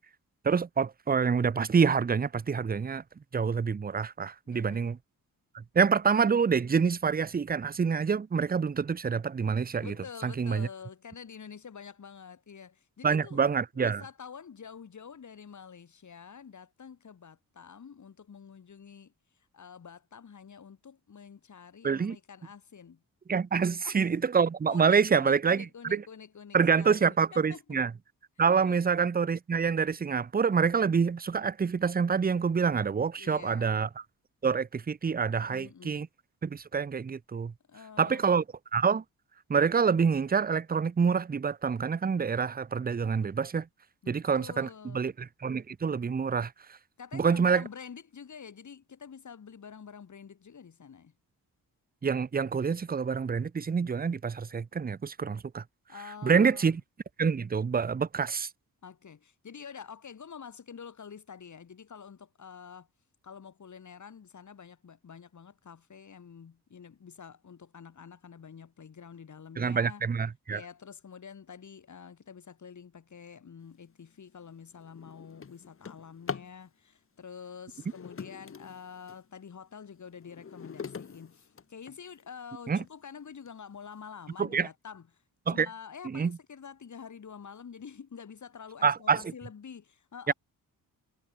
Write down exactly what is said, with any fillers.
Terus ot- oh, yang udah pasti harganya pasti harganya jauh lebih murah lah dibanding yang pertama dulu deh, jenis variasi ikan asinnya aja mereka belum tentu bisa dapat di Malaysia gitu. Betul, Saking banyak betul. Karena di Indonesia banyak banget, iya. Jadi banyak itu banget ya. wisatawan jauh-jauh dari Malaysia datang ke Batam untuk mengunjungi eh, Batam hanya untuk mencari yang Beli namanya ikan asin. ikan asin itu kalau Ma- Unik, Malaysia unik, balik lagi unik, unik, unik, unik tergantung sekali. siapa turisnya. Kalau misalkan turisnya yang dari Singapura, mereka lebih suka aktivitas yang tadi yang ku bilang ada workshop, ada Iya. outdoor activity, ada Mm-mm. hiking, lebih suka yang kayak gitu. Tapi kalau Oh, lokal, mereka lebih ngincar elektronik murah di Batam karena kan daerah perdagangan bebas ya. Jadi kalau misalkan betul. beli elektronik itu lebih murah. Katanya Bukan cuma yang elektronik branded juga ya. Jadi kita bisa beli barang-barang branded juga di sana ya. yang yang kulihat sih kalau barang branded di sini jualnya di pasar second ya. Aku sih kurang suka. Branded sih Oh, second gitu, ba- bekas. oke. Jadi yaudah, oke, gue mau masukin dulu ke list tadi ya. Jadi kalau untuk eh, kalau mau kulineran di sana banyak ba- banyak banget cafe yang you know, bisa untuk anak-anak karena banyak playground di Dengan banyak dalamnya. tema ya. Ya, terus kemudian tadi eh, kita bisa keliling pakai mm, A T V kalau misalnya mau wisata alamnya. Terus kemudian eh, tadi hotel juga udah direkomendasiin. Kayaknya sih eh, Hmm? cukup karena gue juga nggak mau lama-lama Cukup di ya. Batam. Oke. Cuma ya paling Mm-mm. sekitar tiga hari dua malam jadi nggak bisa terlalu Ah, asik. eksplorasi lebih. Eh, Ya,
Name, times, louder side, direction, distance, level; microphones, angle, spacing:
voice 1, 0.4-3.0 3.3-5.0 5.5-9.9 10.2-10.7 13.0-14.0 21.8-22.2 23.3-26.0 26.5-27.9 28.4-33.9 34.4-36.1 36.4-37.5 38.0-38.4 38.7-39.0 39.5-43.7 44.1-46.8 47.1-47.6 52.0-55.6 56.2-56.8 57.2-58.5 69.6-70.6 82.7-82.8 84.4-84.7 85.5-85.7 86.0-86.4 88.8-89.3 90.3-90.4, right 6 dB, 25° right, 0.7 m, -27 dB
voice 2, 4.5-4.8 9.8-13.4 13.8-19.1 19.5-23.0 23.8-24.0 24.6-27.8 28.6-28.8 33.2-33.8 35.3-36.0 37.7-38.4 44.0-45.1 47.0-51.1 55.9-56.8 58.8-62.9 63.2-70.0 70.5-85.1 85.5-90.3, left 6 dB, 55° left, 5.4 m, -47 dB
Drawer open or close, 73.9-74.1 74.6-76.6 77.6-79.3 79.8-82.2 82.9-83.0 83.5-83.6 83.9-84.3, left 6 dB, 35° left, 1.3 m, -43 dB
cardioid pair, 110°, 36 cm